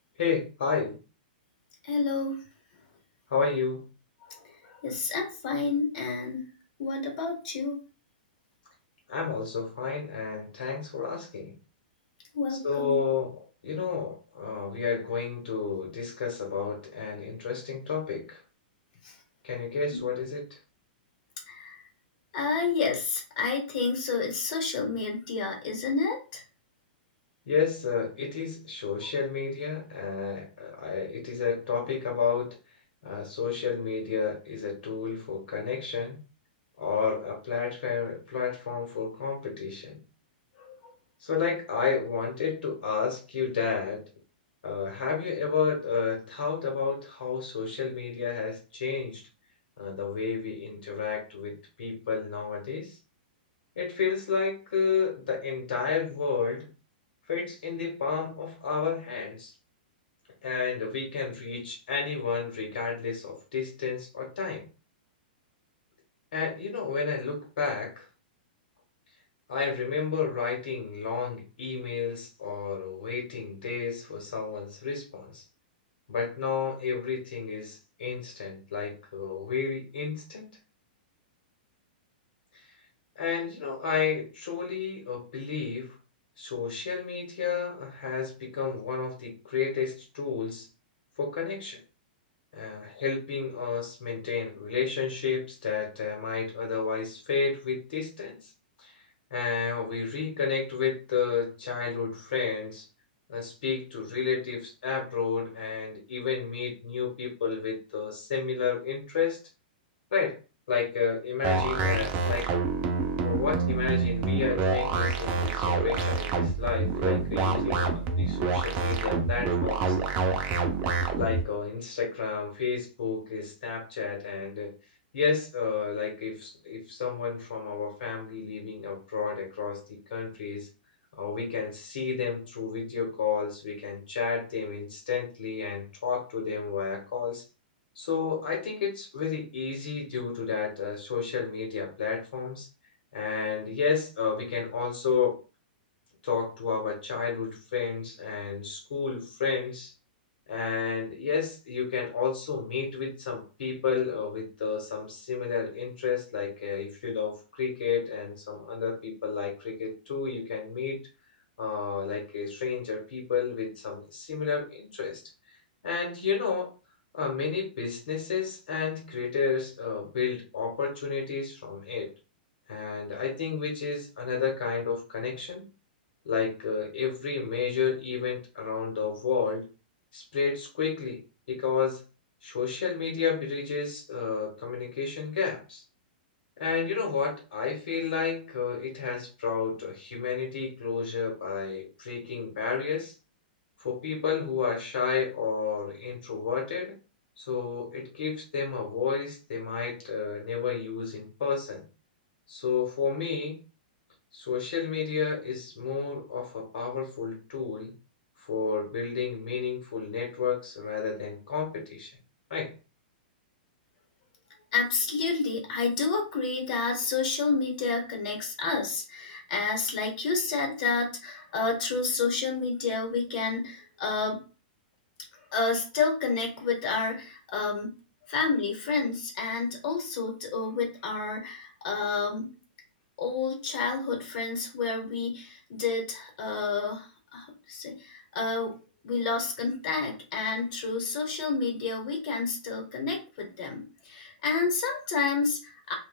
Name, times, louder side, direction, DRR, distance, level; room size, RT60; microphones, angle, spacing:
voice 1, 0.2-1.0 3.3-3.9 9.1-11.5 12.6-13.3 13.6-18.4 19.4-20.6 27.5-32.5 33.0-36.2 36.8-40.0 41.2-44.0 44.6-49.2 49.8-53.0 53.8-56.7 57.3-59.5 60.4-64.6 66.3-68.0 69.5-75.4 76.1-80.5 83.2-85.9 86.4-90.7 91.2-91.8 92.5-98.5 98.8-99.0 99.3-102.8 103.3-109.4 110.1-110.3 110.7-112.4 113.2-120.0 121.2-124.7 125.1-129.8 130.1-130.7 131.1-137.4 138.0-142.7 143.1-145.3 146.2-149.9 150.5-161.0 161.6-165.2 165.8-166.7 167.1-172.1 172.7-175.6 176.2-179.6 180.1-181.2 181.5-182.0 182.4-185.8 186.6-193.1 193.8-196.9 197.4-201.8 202.5-203.6 204.3-207.9 208.4-212.1 212.5-212.7, left 6 dB, 80° left, 0 dB, 0.9 m, -31 dB
voice 2, 1.8-2.4 4.2-6.4 6.8-7.8 12.3-13.0 19.0-19.1 19.9-20.0 21.5-21.8 22.3-26.4 40.6-40.9 214.7-224.4 225.5-227.9 228.3-232.5 233.2-238.7 239.0-245.9, left 4 dB, 50° left, 1 dB, 1.1 m, -30 dB
sound 1, 111.4-121.4, right 4 dB, 30° right, 0.4 m, -27 dB
2.9 x 2.2 x 2.2 m, 0.33 s
hypercardioid pair, 145°, 5 cm